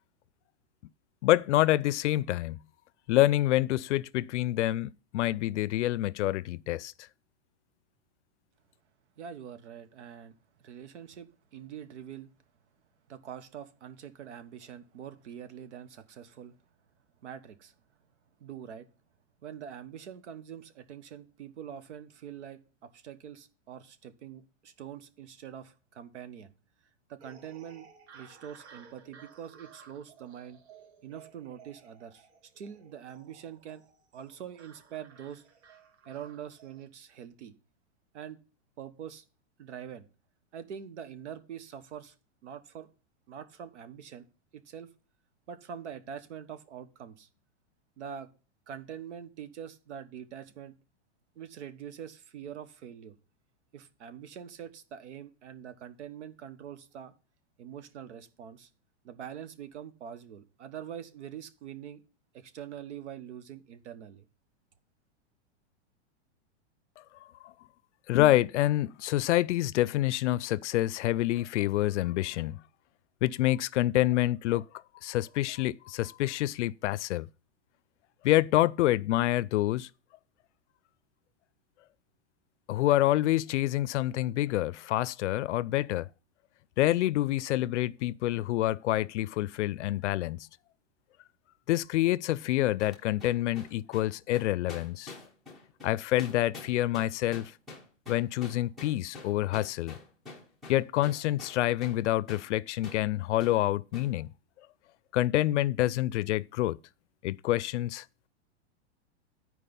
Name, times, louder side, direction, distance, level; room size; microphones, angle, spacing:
voice 1, 1.2-2.6 3.1-6.9 67.4-67.5 68.1-72.6 73.2-74.6 75.0-77.3 78.2-79.9 82.7-86.1 86.8-90.5 91.7-95.1 95.8-97.5 98.1-100.0 100.7-104.3 105.1-106.8 107.2-108.0, left 15 dB, 85° left, 0.5 m, -27 dB
voice 2, 9.2-10.4 10.6-12.3 13.1-16.6 17.2-17.7 18.4-18.9 19.4-26.5 27.1-27.9 28.1-30.6 31.0-32.2 32.6-33.8 34.1-35.4 36.0-37.5 38.1-38.4 38.8-39.2 39.6-40.1 40.5-42.1 42.4-42.9 43.3-44.3 44.5-44.9 45.5-47.3 48.0-48.3 48.7-50.8 51.3-53.1 53.7-57.1 57.6-58.7 59.0-62.0 62.3-64.2, right 9 dB, 85° right, 1.2 m, -44 dB
sound 1, 27.2-36.9, right 6 dB, 70° right, 1.5 m, -56 dB
Metal Banging, 92.8-102.0 102.3-102.5 102.8-103.0 103.4-103.6 103.9-104.1, left 3 dB, ahead, 0.5 m, -47 dB
10.0 x 4.7 x 5.3 m
supercardioid pair, 180°, 34 cm